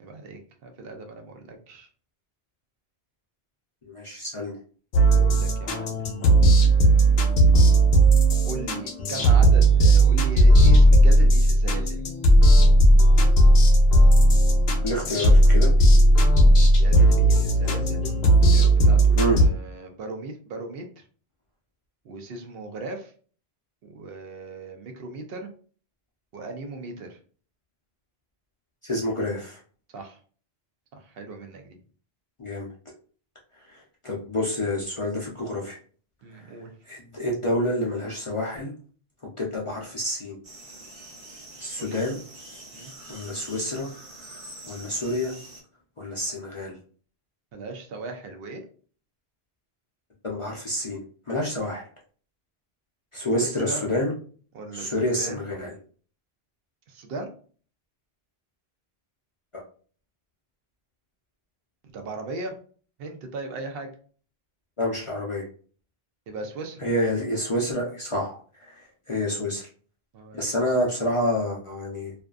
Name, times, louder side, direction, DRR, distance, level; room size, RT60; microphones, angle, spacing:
voice 1, 0.0-1.9 5.1-6.1 6.6-7.5 8.4-12.0 16.8-18.1 18.5-21.1 22.0-23.1 23.8-25.5 26.3-27.2 29.9-30.2 30.9-31.8 36.2-36.7 41.7-42.0 42.7-42.9 47.5-48.6 53.4-53.9 54.5-55.5 56.9-57.3 61.8-62.6 63.0-63.9 66.3-66.8 70.1-70.5, right 3 dB, 70° right, 5 dB, 0.7 m, -38 dB
voice 2, 3.8-4.6 14.8-15.7 19.2-19.4 28.8-29.6 32.4-32.7 33.5-35.8 36.3-38.7 39.4-40.4 41.6-42.2 43.1-43.9 44.3-44.4 44.7-45.3 46.0-46.8 50.2-51.8 53.1-54.1 54.7-55.7 59.5-59.6 64.8-65.5 66.8-69.7 70.3-72.1, left 1 dB, 45° left, -3 dB, 0.4 m, -28 dB
sound 1, 4.9-19.5, right 1 dB, 75° left, 0.9 m, -16 dB
sound 2, 40.4-45.6, right 1 dB, 30° right, 0.7 m, -45 dB
2.5 x 2.3 x 2.3 m, 0.42 s
omnidirectional pair, 1.1 m